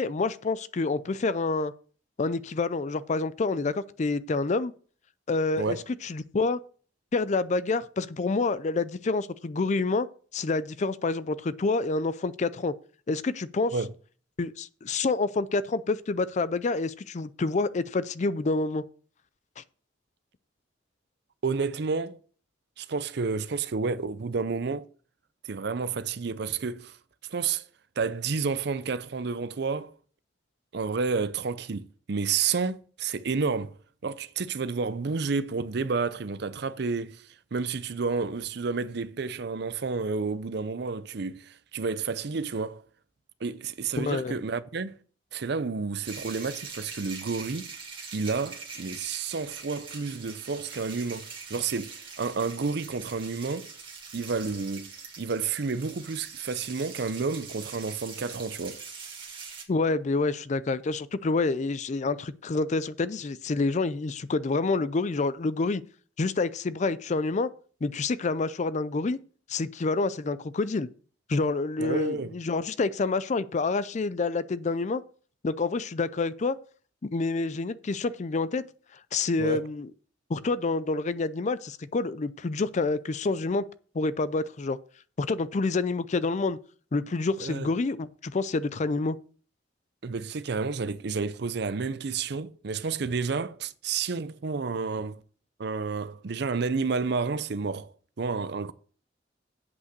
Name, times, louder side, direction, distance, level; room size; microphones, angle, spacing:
voice 1, 0.0-1.7 2.2-4.7 5.3-5.8 6.0-6.6 7.1-10.1 10.3-12.7 13.1-13.7 14.4-18.8 19.6-19.7 44.0-44.4 59.7-65.8 66.2-67.5 67.8-69.2 69.5-70.9 71.3-75.0 75.4-76.6 77.1-78.6 79.1-79.9 80.3-83.6 83.9-84.8 85.2-86.6 86.9-89.2, left 3 dB, 40° left, 0.4 m, -28 dB
voice 2, 21.4-22.2 22.8-24.8 25.4-27.0 27.3-27.6 28.0-29.9 30.7-33.7 34.0-37.2 37.5-42.8 43.4-45.0 45.3-47.7 48.1-53.7 54.1-58.8 71.8-72.3 79.4-79.6 87.4-87.7 90.0-95.2 95.6-98.7, right 4 dB, 60° right, 0.6 m, -30 dB
sound 1, 46.0-59.6, right 5 dB, 30° right, 2.0 m, -43 dB
8.1 x 5.6 x 6.6 m
head